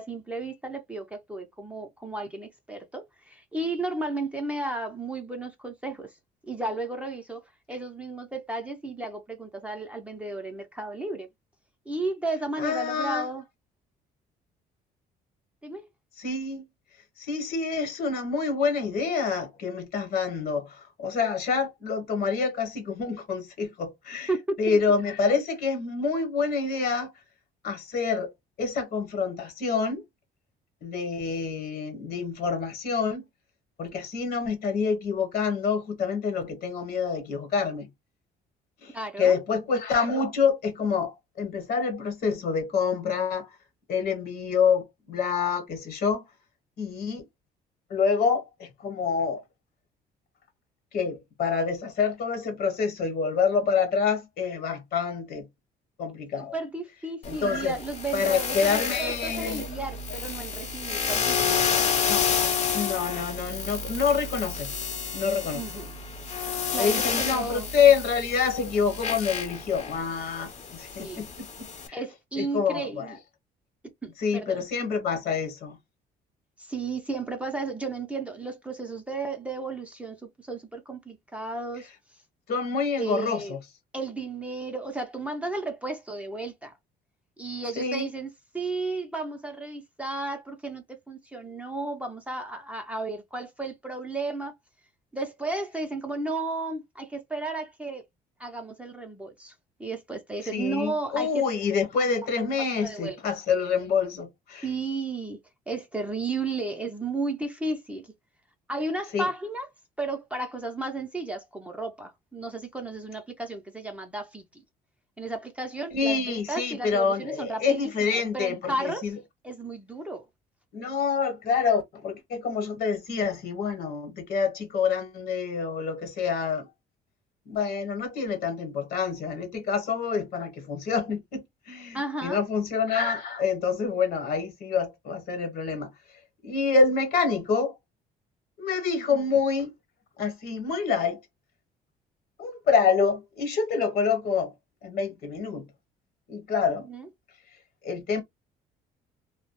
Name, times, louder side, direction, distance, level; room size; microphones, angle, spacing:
voice 1, 0.0-6.1 6.5-7.4 7.7-11.3 11.9-13.4 15.6-15.8 24.3-24.8 38.9-39.4 56.4-61.6 65.5-65.9 66.7-67.7 70.8-71.2 71.9-73.2 74.0-74.6 76.6-81.9 83.0-83.6 83.9-86.8 87.4-94.5 95.1-98.0 98.4-99.5 99.8-101.4 102.4-102.5 102.8-103.2 104.6-105.4 105.7-108.1 108.7-109.7 110.0-114.6 115.2-119.1 119.4-120.2 131.9-132.4 139.1-139.2 146.9-147.1, right 2 dB, 10° right, 0.5 m, -33 dB
voice 2, 12.6-13.3 16.2-16.6 17.2-24.3 24.6-27.1 27.6-28.3 28.6-30.0 30.8-33.2 33.8-37.9 38.8-43.5 43.9-46.2 46.8-47.2 47.9-49.4 50.9-55.4 56.0-56.5 57.2-57.7 58.1-59.7 62.1-62.3 62.7-64.7 65.1-65.6 66.8-71.4 71.9-72.0 72.4-73.1 74.2-75.8 82.5-83.6 87.8-88.1 100.5-104.7 109.1-109.3 115.9-119.2 120.7-126.7 127.5-135.9 136.4-137.7 138.6-139.7 140.2-141.2 142.4-144.5 144.8-145.7 146.3-146.8 147.8-148.2, left 5 dB, 65° left, 1.1 m, -27 dB
sound 1, 57.2-71.9, left 6 dB, 45° left, 0.7 m, -30 dB
2.2 x 2.1 x 2.9 m
cardioid pair, 110°, 17 cm